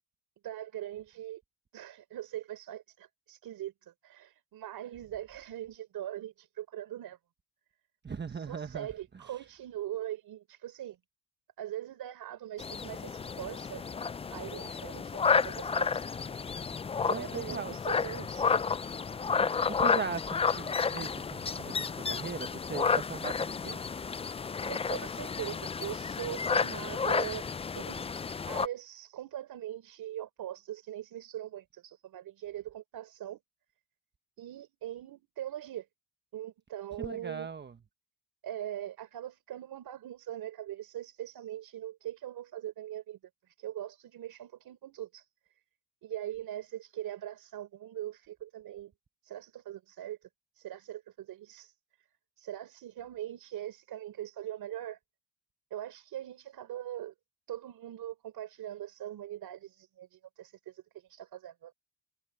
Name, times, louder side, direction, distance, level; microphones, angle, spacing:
voice 1, 0.4-1.4 1.7-7.2 8.3-11.0 11.6-13.8 14.3-16.0 17.1-18.6 24.6-27.4 27.7-28.2 28.5-33.4 34.4-35.9 36.3-37.5 38.4-43.2 43.5-45.3 46.0-48.9 49.2-50.3 50.5-51.8 52.4-55.0 55.7-57.1 57.5-61.7, right 12 dB, 80° right, 3.7 m, -41 dB
voice 2, 8.0-8.9 17.1-17.8 19.4-23.8 37.0-37.7, right 5 dB, 30° right, 1.1 m, -39 dB
sound 1, 12.6-28.7, left 5 dB, 20° left, 0.3 m, -31 dB
cardioid pair, 80°, 35 cm